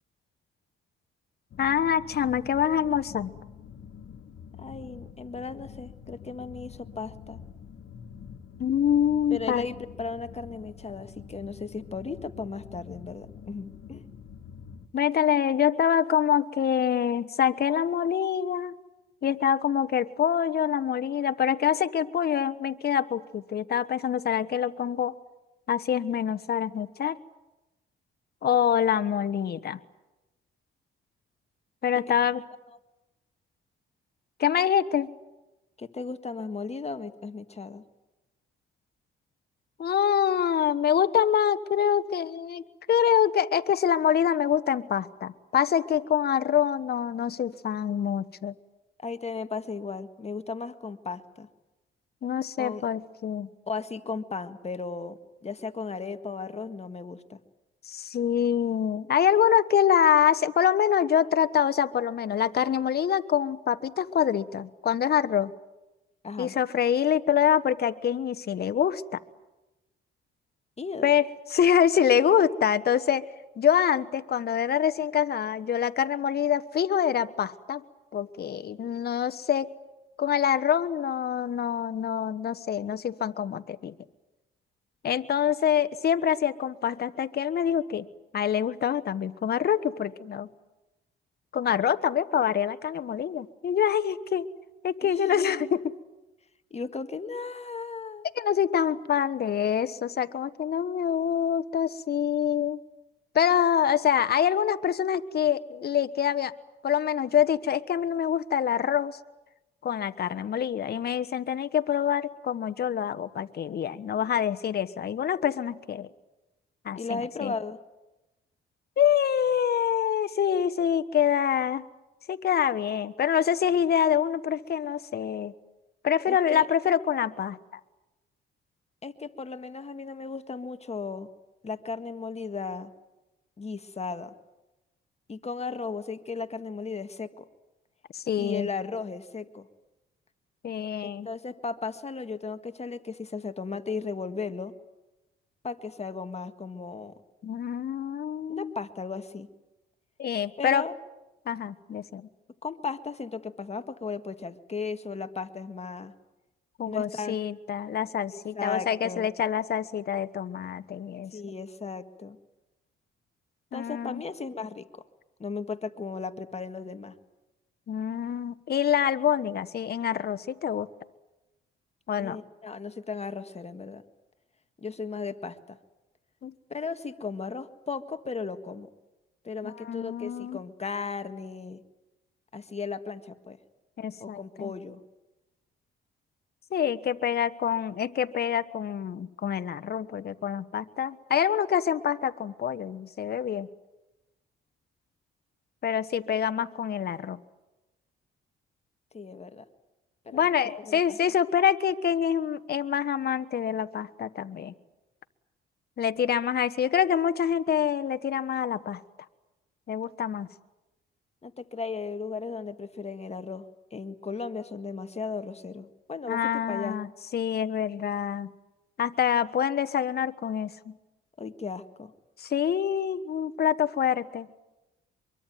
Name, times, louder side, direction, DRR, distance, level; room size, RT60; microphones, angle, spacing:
sound 1, 1.5-14.9, left 7 dB, 70° left, 1.9 m, -46 dB
voice 1, 1.6-3.3 8.6-9.7 14.9-18.7 19.2-25.1 25.7-27.2 28.4-29.8 31.8-32.4 34.4-35.1 39.8-42.6 42.9-48.5 52.2-53.5 57.8-65.5 66.4-69.2 71.0-73.3 73.6-77.8 78.1-79.7 80.2-83.9 85.0-88.1 88.3-90.5 91.5-94.5 94.8-95.8 98.3-102.8 103.3-106.5 106.8-109.2 109.8-116.1 116.8-117.5 119.0-121.9 122.3-125.5 126.0-127.6 138.1-138.7 140.6-141.3 147.4-148.7 150.2-150.8 151.5-152.2 156.8-161.3 163.7-164.2 167.9-170.9 172.1-172.4 176.4-176.5 179.6-180.6 184.0-184.7 186.7-193.7 195.8-197.4 200.3-204.7 206.0-209.0 209.9-210.5 216.3-217.1 217.3-218.5 219.0-221.0 222.4-224.5, left 9 dB, 55° left, 10 dB, 1.2 m, -25 dB
voice 2, 4.6-7.4 9.3-14.0 31.9-32.0 35.8-37.8 49.0-51.5 52.6-52.8 53.7-57.4 66.2-66.5 70.8-71.1 72.2-72.3 95.0-95.7 96.7-98.3 117.0-117.8 126.3-126.7 129.0-131.3 131.6-132.9 133.6-134.3 135.3-137.5 138.4-139.7 141.0-144.7 145.6-147.1 148.5-149.5 150.6-150.9 152.6-156.1 156.9-157.4 158.3-159.3 161.3-162.4 163.7-165.0 165.4-167.2 172.2-174.0 174.8-175.8 176.7-178.9 179.4-181.8 182.5-183.6 184.2-185.0 199.1-199.7 200.2-200.5 200.8-201.2 211.4-217.0 221.4-222.1, left 4 dB, 35° left, 9 dB, 1.6 m, -36 dB
24.0 x 23.5 x 9.4 m, 1.0 s
cardioid pair, 90°, 20 cm